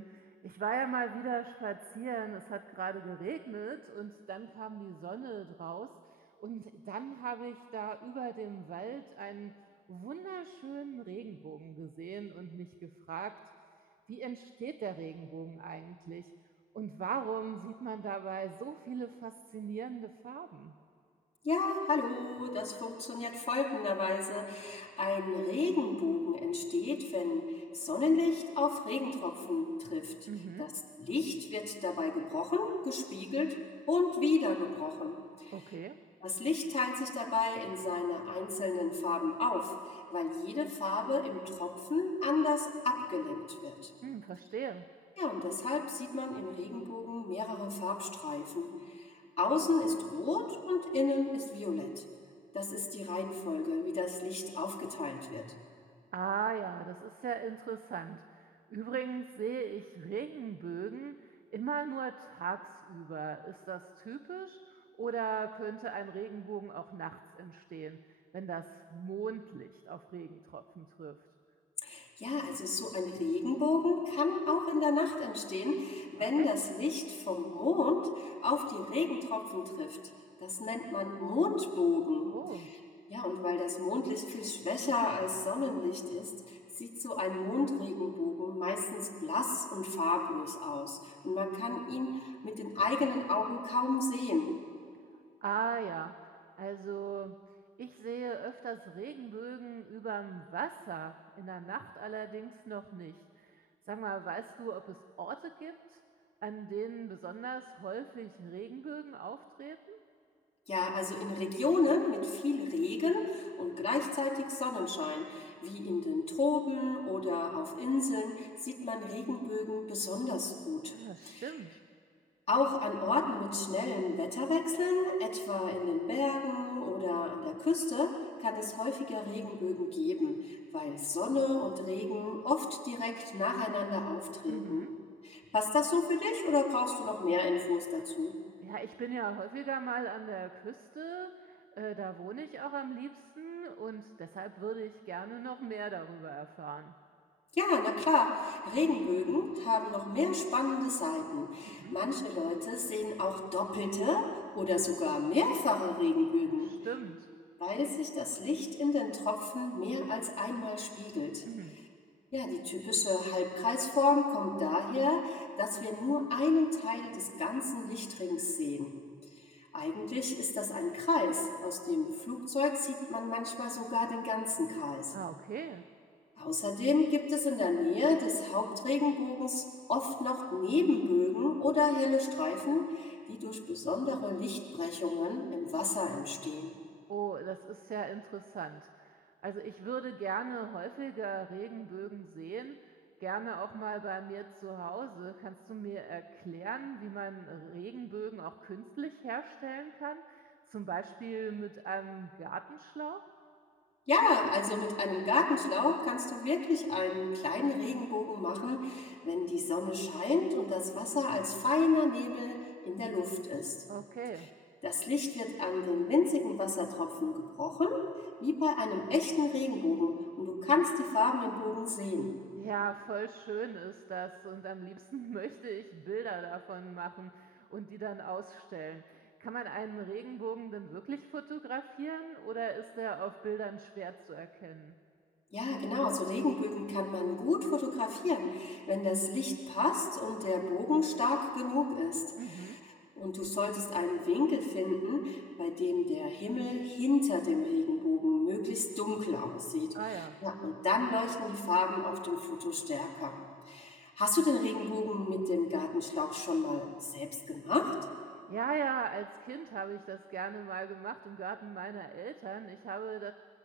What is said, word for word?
Ich war ja mal wieder spazieren, es hat gerade geregnet und dann kam die Sonne draus und dann habe ich da über dem Wald einen wunderschönen Regenbogen gesehen und mich gefragt, wie entsteht der Regenbogen eigentlich und warum sieht man dabei so viele faszinierende Farben? Ja, hallo, das funktioniert folgenderweise. Ein Regenbogen entsteht, wenn Sonnenlicht auf Regentropfen trifft. Mhm. Das Licht wird dabei gebrochen, gespiegelt und wieder gebrochen. Okay. Das Licht teilt sich dabei in seine einzelnen Farben auf, weil jede Farbe im Tropfen anders abgelenkt wird. Hm, verstehe. Ja, und deshalb sieht man im Regenbogen mehrere Farbstreifen. Außen ist rot und innen ist violett. Das ist die Reihenfolge, wie das Licht aufgeteilt wird. Ah ja, das ist ja interessant. Übrigens sehe ich Regenbögen immer nur tagsüber. Ist das typisch oder könnte ein Regenbogen auch nachts entstehen, wenn das Mondlicht auf Regentropfen trifft? Ja, also so ein Regenbogen kann auch in der Nacht entstehen, wenn Okay. das Licht vom Mond auf die Regentropfen trifft. Das nennt man Mondbogen. Oh, Ja, und weil das Mondlicht viel schwächer als Sonnenlicht ist, sieht so ein Mondregenbogen meistens blass und farblos aus. Und man kann ihn mit den eigenen Augen kaum sehen. ah ja, also ich sehe öfters Regenbögen überm Wasser, in der Nacht allerdings noch nicht. Sag mal, weißt du, ob es Orte gibt, an denen besonders häufig Regenbögen auftreten? Ja, also in Regionen mit viel Regen und gleichzeitig Sonnenschein, wie in den Tropen oder auf Inseln, sieht man Regenbögen besonders gut. Ja, stimmt. Auch an Orten mit schnellen Wetterwechseln, etwa in den Bergen oder an der Küste, kann es häufiger Regenbögen geben, weil Sonne und Regen oft direkt nacheinander auftreten. Mhm. Passt das so für dich oder brauchst du noch mehr Infos dazu? Ja, ich bin ja häufiger mal an der Küste, äh, da wohne ich auch am liebsten und deshalb würde ich gerne noch mehr darüber erfahren. Ja, na klar. Regenbögen haben noch mehr spannende Seiten. Manche Leute sehen auch doppelte oder sogar mehrfache Regenbögen, Stimmt. weil sich das Licht in den Tropfen mehr als einmal spiegelt. Ja, die typische Halbkreisform kommt daher, dass wir nur einen Teil des ganzen Lichtrings sehen. Eigentlich ist das ein Kreis. Aus dem Flugzeug sieht man manchmal sogar den ganzen Kreis. Ah, okay. Außerdem gibt es in der Nähe des Hauptregenbogens oft noch Nebenbögen oder helle Streifen, die durch besondere Lichtbrechungen im Wasser entstehen. Oh, das ist ja interessant. Also ich würde gerne häufiger Regenbögen sehen, gerne auch mal bei mir zu Hause. Kannst du mir erklären, wie man Regenbögen auch künstlich herstellen kann? Zum Beispiel mit einem Gartenschlauch? Ja, also mit einem Gartenschlauch kannst du wirklich einen kleinen Regenbogen machen, wenn die Sonne scheint und das Wasser als feiner Nebel in der Luft ist. Okay. Das Licht wird an den winzigen Wassertropfen gebrochen, wie bei einem echten Regenbogen, und du kannst die Farben im Bogen sehen. Ja, voll schön ist das und am liebsten möchte ich Bilder davon machen und die dann ausstellen. Kann man einen Regenbogen denn wirklich fotografieren oder ist er auf Bildern schwer zu erkennen? Ja, genau, so Regenbögen kann man gut fotografieren, wenn das Licht passt und der Bogen stark genug ist. Mhm. Und du solltest einen Winkel finden, bei dem der Himmel hinter dem Regenbogen möglichst dunkel aussieht. Ah ja. Ja, und dann leuchten die Farben auf dem Foto stärker. Hast du den Regenbogen mit dem Gartenschlauch schon mal selbst gemacht? Ja, ja, als Kind habe ich das gerne mal gemacht im Garten meiner Eltern. Ich habe das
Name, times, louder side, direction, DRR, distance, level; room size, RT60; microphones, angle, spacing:
voice 1, 0.0-9.5 9.9-13.3 14.1-16.3 16.7-20.7 30.3-30.6 35.5-36.0 44.0-44.9 56.1-68.0 68.3-71.2 76.2-76.5 82.3-82.7 95.4-97.4 97.8-106.0 106.4-110.0 120.9-121.8 134.5-134.9 138.6-146.9 151.7-151.9 156.4-157.3 161.4-161.7 175.1-175.8 187.1-192.9 193.2-203.2 213.9-214.5 222.6-234.9 242.4-242.8 249.9-250.4 258.5-263.3, right 7 dB, 75° right, 10 dB, 1.0 m, -39 dB
voice 2, 21.4-30.1 30.6-30.7 31.0-33.5 33.9-35.6 36.2-43.9 45.2-52.0 52.5-55.4 71.8-80.0 80.4-82.6 83.1-94.5 110.7-120.9 121.2-121.4 122.5-128.1 128.4-134.9 135.2-138.3 147.6-156.7 157.6-161.4 162.3-168.9 169.7-175.1 176.4-179.6 179.9-186.8 204.1-213.7 214.8-218.0 218.4-222.3 235.5-242.8 243.2-249.9 250.4-253.4 253.7-257.9, left 3 dB, 45° left, -2 dB, 4.2 m, -32 dB
23.5 x 23.5 x 9.5 m, 2.4 s
wide cardioid pair, 90°, 15 cm